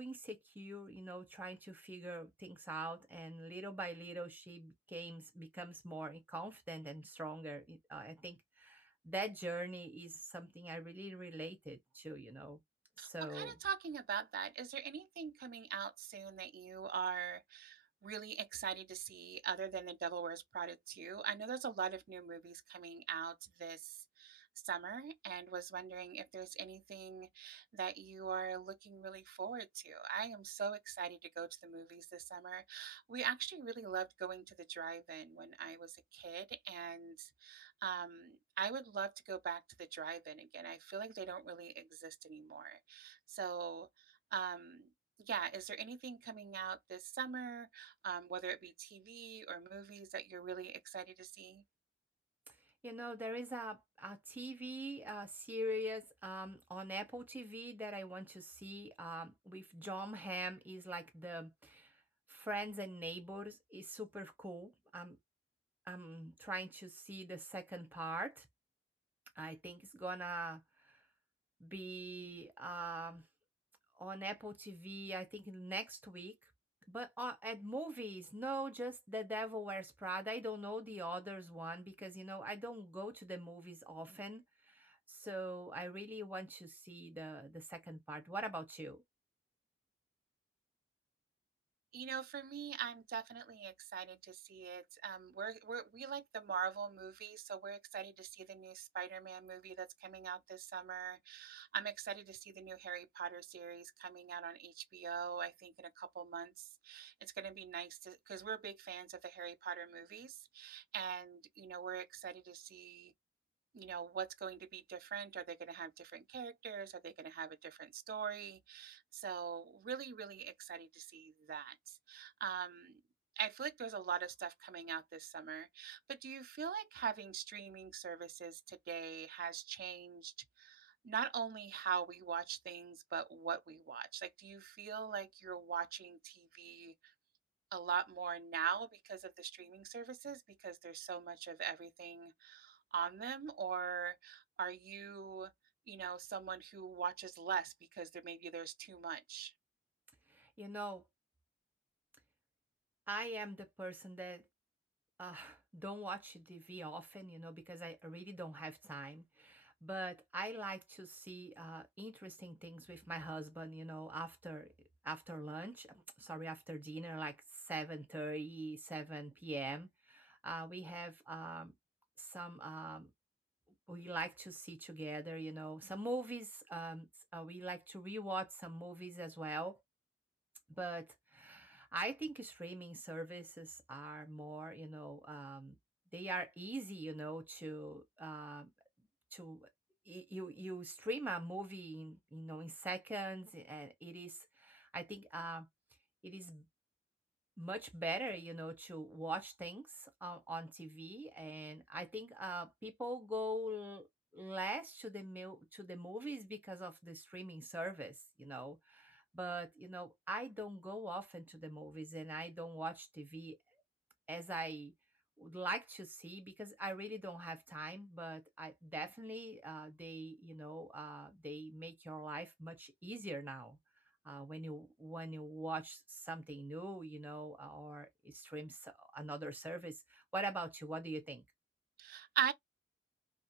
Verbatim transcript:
insecure, you know, trying to figure things out, and little by little she becomes becomes more confident and stronger. It- uh, I think that journey is something I really related to, you know. Well, kind of So talking about that, is there anything coming out soon that you are really excited to see other than The Devil Wears Prada two? I know there's a lot of new movies coming out this summer and was wondering if there's anything that you are looking really forward to. I am so excited to go to the movies this summer. We actually really loved going to the drive-in when I was a kid, and um, I would love to go back to the drive-in again. I feel like they don't really exist anymore. So, um, yeah, is there anything coming out this summer, um, whether it be T V or movies that you're really excited to see? you know, there is a, a T V uh, series um, on Apple T V that I want to see um, with John Hamm. Is like the Friends and Neighbors. Is super cool. I'm I'm trying to see the second part. I think it's gonna be um, on Apple T V. I think next week. But uh, at movies, no, just The Devil Wears Prada. I don't know the others one because you know I don't go to the movies often. So I really want to see the the second part. What about you? You know, for me, I'm definitely excited to see it. Um, we're, we're we like the Marvel movies, so we're excited to see the new Spider-Man movie that's coming out this summer. I'm excited to see the new Harry Potter series coming out on H B O. I think in a couple months, it's going to be nice to because we're big fans of the Harry Potter movies, and you know, we're excited to see you know what's going to be different. Are they going to have different characters? Are they going to have a different story? So really really excited to see that. um I feel like there's a lot of stuff coming out this summer, but do you feel like having streaming services today has changed not only how we watch things but what we watch? Like, do you feel like you're watching TV a lot more now because of the streaming services, because there's so much of everything on them? Or are you, you know, someone who watches less because there maybe there's too much? You know, I am the person that uh, don't watch T V often, you know, because I really don't have time. But I like to see uh, interesting things with my husband, you know, after after lunch. Sorry, after dinner, like seven thirty, seven p m. Uh, we have um, some um, we like to see together, you know, some movies. Um, s- uh, we like to rewatch some movies as well. But I think streaming services are more, you know, um, they are easy, you know, to uh, to y- you you stream a movie in you know in seconds, and it is, I think, uh, it is much better, you know, to watch things on, on T V. And I think uh, people go l- less to the mil- to the movies because of the streaming service, you know. But you know, I don't go often to the movies, and I don't watch T V as I would like to see because I really don't have time. But I definitely uh, they you know uh, they make your life much easier now. Uh, when you when you watch something new, you know, uh, or streams another service. What about you? What do you think?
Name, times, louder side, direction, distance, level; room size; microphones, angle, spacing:
voice 1, 0.0-12.6 13.0-13.6 52.8-61.9 62.3-65.2 65.9-68.5 69.4-71.0 71.6-73.2 74.0-76.4 76.9-89.0 150.3-151.0 153.1-154.5 155.2-164.7 165.0-171.7 172.2-173.1 173.9-179.8 180.7-185.8 186.1-188.7 189.3-189.7 190.1-195.7 196.2-196.7 197.6-204.1 204.3-213.6 214.3-214.9 215.4-223.8 224.2-231.4, right 1 dB, 10° right, 0.6 m, -44 dB
voice 2, 13.0-43.9 44.3-44.9 45.2-51.6 91.9-113.1 113.7-121.8 122.1-123.0 123.4-130.3 130.6-136.9 137.7-145.5 145.9-149.5 232.0-232.5, right 7 dB, 55° right, 0.4 m, -42 dB
2.5 x 2.4 x 2.8 m
head